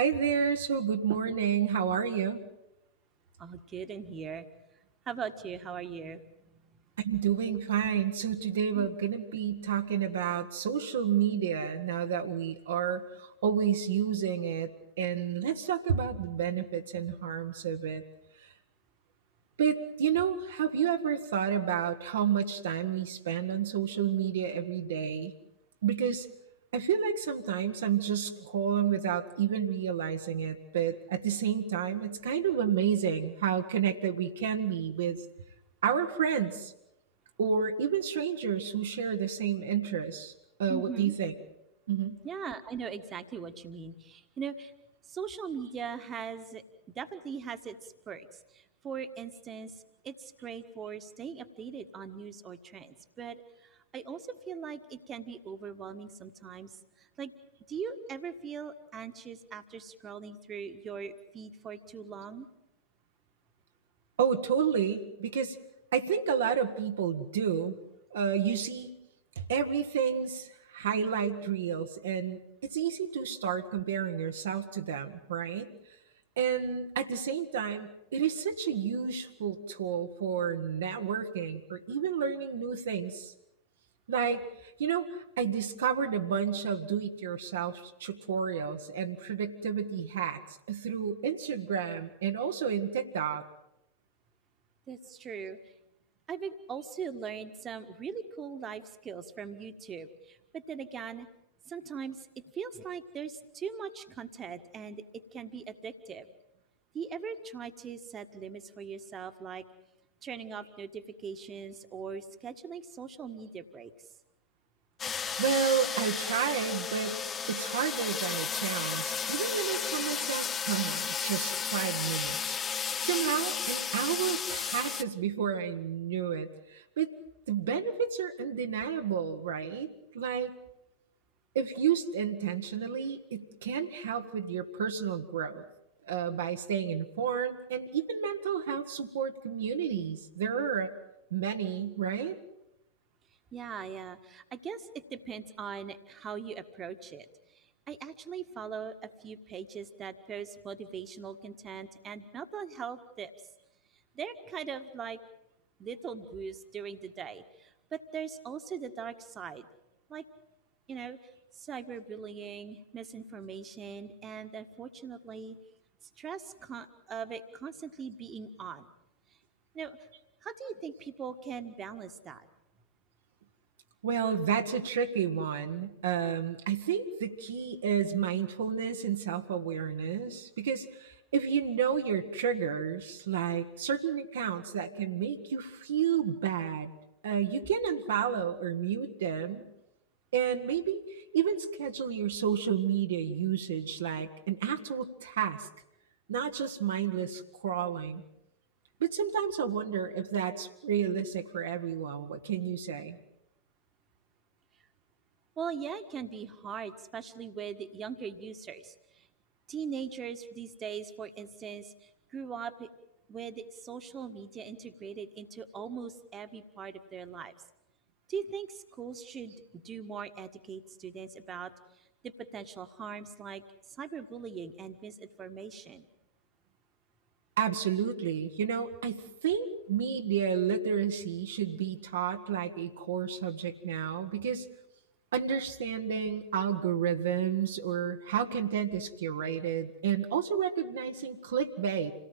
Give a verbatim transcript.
Hi there. So, good morning. How are you? All good in here. How about you? How are you? I'm doing fine. So, today we're going to be talking about social media now that we are always using it. And let's talk about the benefits and harms of it. But, you know, have you ever thought about how much time we spend on social media every day? Because I feel like sometimes I'm just scrolling without even realizing it. But at the same time, it's kind of amazing how connected we can be with our friends or even strangers who share the same interests. Uh, what do you Mm-hmm. think? Mhm. Yeah, I know exactly what you mean. You know, social media has definitely has its perks. For instance, it's great for staying updated on news or trends, but I also feel like it can be overwhelming sometimes. Like, do you ever feel anxious after scrolling through your feed for too long? Oh, totally. Because I think a lot of people do. Uh, you see, everything's highlight reels, and it's easy to start comparing yourself to them, right? And at the same time, it is such a useful tool for networking or even learning new things. Like, you know, I discovered a bunch of do it yourself tutorials and productivity hacks through Instagram and also in TikTok. That's true. I've also learned some really cool life skills from YouTube. But then again, sometimes it feels like there's too much content and it can be addictive. Do you ever try to set limits for yourself, like turning off notifications or scheduling social media breaks? Well, I tried, but it's harder than it sounds. Even when I tell myself, come on, it's just five minutes. Somehow, an hour passes before I knew it. But the benefits are undeniable, right? Like, if used intentionally, it can help with your personal growth uh, by staying informed and even mental health support communities. There are many, right? Yeah, yeah. I guess it depends on how you approach it. I actually follow a few pages that post motivational content and mental health tips. They're kind of like little boosts during the day. But there's also the dark side, like, you know, cyberbullying, misinformation, and unfortunately, stress con- of it constantly being on. Now, how do you think people can balance that? Well, that's a tricky one. Um, I think the key is mindfulness and self awareness because if you know your triggers, like certain accounts that can make you feel bad, uh, you can unfollow or mute them and maybe even schedule your social media usage like an actual task, not just mindless scrolling. But sometimes I wonder if that's realistic for everyone. What can you say? Well, yeah, it can be hard, especially with younger users. Teenagers these days, for instance, grew up with social media integrated into almost every part of their lives. Do you think schools should do more educate students about the potential harms like cyberbullying and misinformation? Absolutely. You know, I think media literacy should be taught like a core subject now because understanding algorithms or how content is curated and also recognizing clickbait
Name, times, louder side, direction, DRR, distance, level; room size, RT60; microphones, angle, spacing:
voice 1, 0.0-2.4 7.0-18.0 18.4-18.5 19.6-25.3 25.8-26.3 26.7-35.2 35.8-36.7 37.4-40.3 40.6-41.4 41.9-42.2 64.2-65.6 65.9-67.8 68.1-68.9 69.4-75.7 76.4-83.3 84.1-90.4 90.7-93.4 115.4-117.2 117.5-122.4 123.0-127.1 127.5-130.5 131.5-135.6 136.0-140.9 141.3-142.4 174.0-186.9 187.2-189.6 190.3-195.7 196.3-198.2 199.0-203.2 227.6-234.6 235.3-242.1, right 8 dB, 60° right, 5 dB, 1.4 m, -31 dB
voice 2, 3.4-4.5 5.0-6.2 8.7-8.9 40.7-41.1 42.2-44.7 45.1-46.6 46.9-56.7 57.0-57.3 57.7-62.5 94.9-95.6 96.3-101.3 101.6-105.0 105.3-106.3 106.9-109.6 110.2-113.9 143.5-147.3 147.5-153.3 154.1-155.2 155.8-159.7 160.1-160.2 160.9-161.2 161.5-165.6 166.2-168.9 169.7-170.0 170.4-172.4 205.6-209.3 209.7-212.9 213.3-217.5 218.3-221.7 222.2-223.6 224.0-226.1, right 6 dB, 25° right, 9 dB, 1.7 m, -41 dB
sound 1, 115.0-125.0, left 6 dB, 20° left, 0.9 m, -33 dB
28.0 x 18.0 x 7.6 m, 0.88 s
figure-of-eight pair, 90°, 0 cm